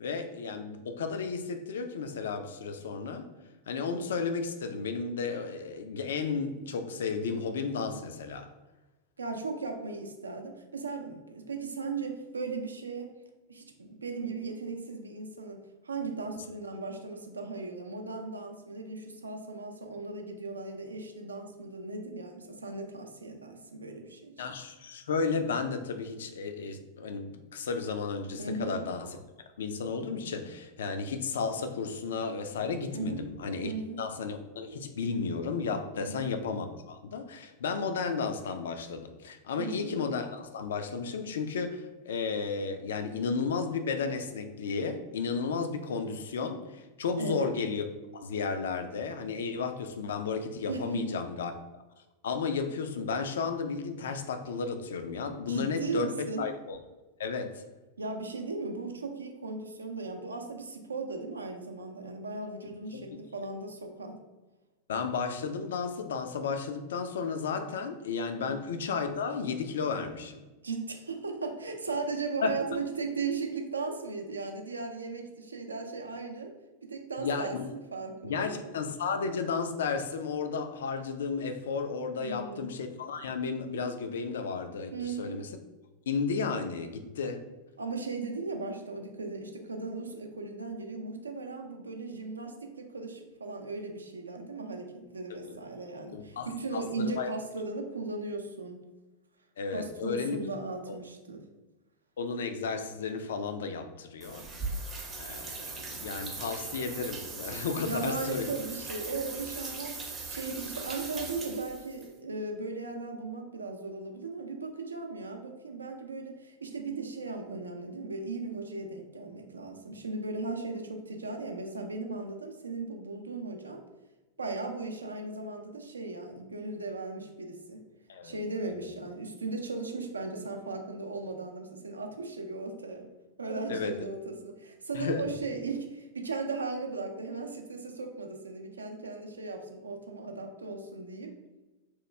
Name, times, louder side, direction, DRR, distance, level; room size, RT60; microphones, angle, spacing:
voice 1, 0.0-3.3 3.7-8.5 24.4-29.1 29.6-33.7 34.0-47.8 48.2-51.5 52.2-56.1 56.4-56.8 57.2-57.6 62.9-63.2 64.9-70.4 72.4-72.5 77.2-77.7 78.2-85.5 86.1-87.4 95.5-95.6 96.1-97.3 99.6-100.4 100.9-101.0 102.2-104.5 105.2-108.5 128.1-128.3 128.7-128.8 133.7-133.9 134.9-135.2, left 5 dB, 60° left, 7 dB, 0.3 m, -33 dB
voice 2, 9.2-13.1 13.5-24.5 28.4-28.7 32.9-33.2 33.6-34.0 36.0-36.3 39.6-39.9 47.2-47.5 50.7-51.1 55.5-56.5 58.0-64.2 68.4-68.5 70.6-76.5 76.8-78.7 82.2-82.8 84.9-85.4 87.8-98.8 99.7-101.4 107.8-109.9 110.3-123.8 124.4-127.8 128.2-133.1 133.4-141.3, right 3 dB, 75° right, 4 dB, 0.4 m, -37 dB
sound 1, 104.2-112.1, right 3 dB, 25° right, 0.6 m, -40 dB
3.0 x 2.3 x 3.2 m, 1.1 s
figure-of-eight pair, 90°, 0 cm